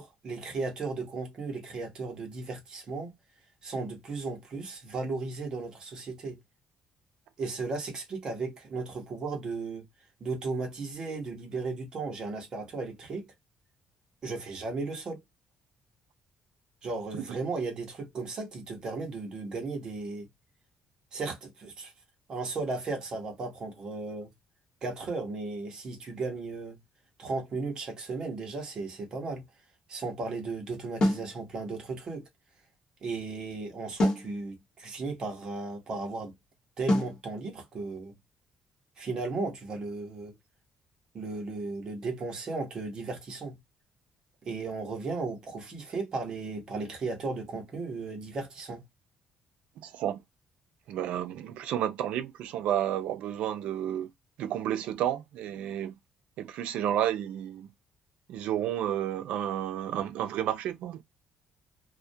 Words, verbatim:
les créateurs de contenu, les créateurs de divertissement sont de plus en plus valorisés dans notre société. Et cela s'explique avec notre pouvoir de d'automatiser, de libérer du temps. J'ai un aspirateur électrique, je fais jamais le sol. Genre, euh, vraiment, il y a des trucs comme ça qui te permettent de, de gagner des... Certes, un sol à faire, ça va pas prendre euh, quatre heures, mais si tu gagnes euh, trente minutes chaque semaine, déjà, c'est, c'est pas mal. Sans parler de, d'automatisation, plein d'autres trucs. Et en soi, tu, tu finis par, euh, par avoir tellement de temps libre que finalement, tu vas le, le, le, le dépenser en te divertissant. Et on revient au profit fait par les, par les créateurs de contenu euh, divertissants. C'est ça. Ben, plus on a de temps libre, plus on va avoir besoin de, de combler ce temps, et, et plus ces gens-là, ils, ils auront euh, un, un, un vrai marché, quoi.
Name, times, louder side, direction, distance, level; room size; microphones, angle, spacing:
voice 1, 0.0-3.1 3.6-6.4 7.4-9.8 10.2-13.3 14.2-15.2 16.8-20.3 21.1-21.9 22.3-24.3 24.8-26.8 27.2-29.4 29.9-32.2 33.0-36.3 36.8-38.1 39.0-40.3 41.1-43.6 44.4-48.8, right 3 dB, 35° right, 0.8 m, -35 dB
sound 1, 31.0-31.3 34.0-34.3 36.9-37.2, left 1 dB, 35° left, 0.9 m, -25 dB
voice 2, 49.8-50.2 50.9-54.1 54.4-55.9 56.4-57.7 58.3-61.0, right 11 dB, 75° right, 0.4 m, -31 dB
2.3 x 2.1 x 2.6 m
cardioid pair, 175°, 2 cm